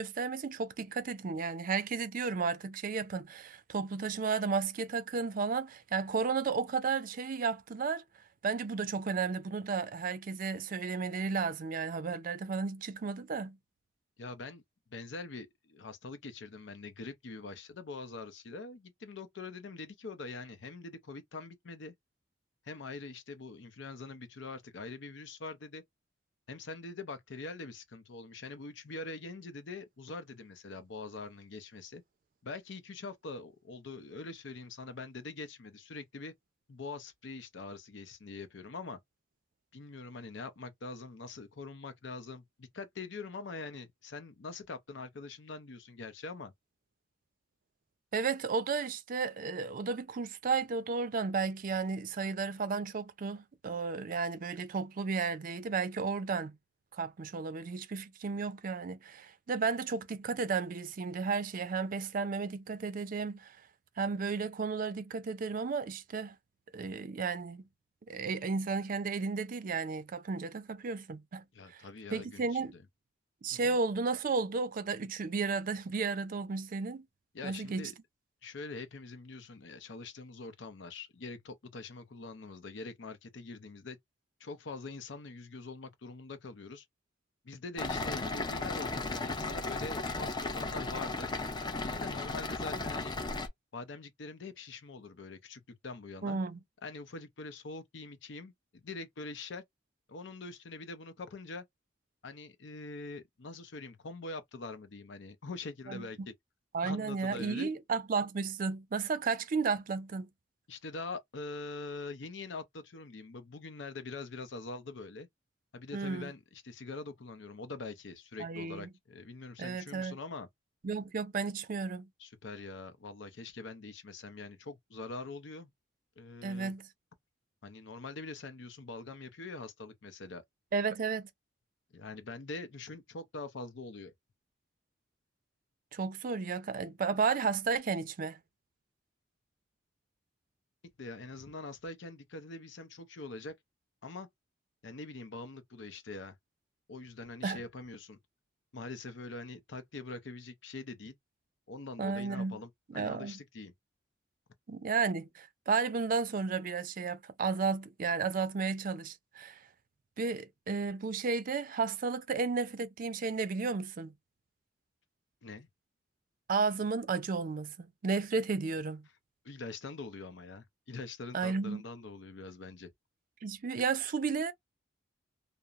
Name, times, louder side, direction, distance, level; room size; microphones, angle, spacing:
voice 1, 0.0-8.0 8.4-13.6 48.1-56.6 56.9-63.5 64.0-66.4 66.7-67.6 68.1-71.4 71.7-71.8 72.1-72.7 73.4-77.1 77.4-77.9 96.2-96.6 105.9-106.0 106.7-110.3 115.9-116.3 118.4-118.9 119.6-120.2 120.8-122.1 126.4-126.8 130.7-131.3 135.9-138.4 147.4-147.6 152.0-152.6 152.9-153.3 154.7-159.6 160.2-164.1 166.5-169.0 171.3-171.8 173.4-174.5, right 4 dB, 50° right, 0.4 m, -33 dB
voice 2, 14.2-14.6 14.9-21.9 22.7-25.8 26.5-32.0 32.4-36.3 36.7-39.0 39.7-46.5 71.5-72.8 73.5-73.8 77.3-78.0 78.4-84.0 84.4-86.9 87.4-91.3 91.8-93.1 93.7-96.4 96.8-98.5 98.8-99.6 100.1-101.6 102.2-106.3 106.8-107.7 110.7-115.3 115.7-120.5 122.2-125.7 126.2-126.7 127.6-130.4 131.9-134.1 141.0-143.5 144.0-144.3 144.8-146.4 146.9-148.2 148.7-151.2 151.7-153.7 165.4-165.7 169.4-172.9, left 3 dB, 70° left, 0.6 m, -44 dB
sound 1, 87.8-93.5, left 3 dB, 25° left, 0.5 m, -35 dB
2.8 x 2.0 x 2.3 m
head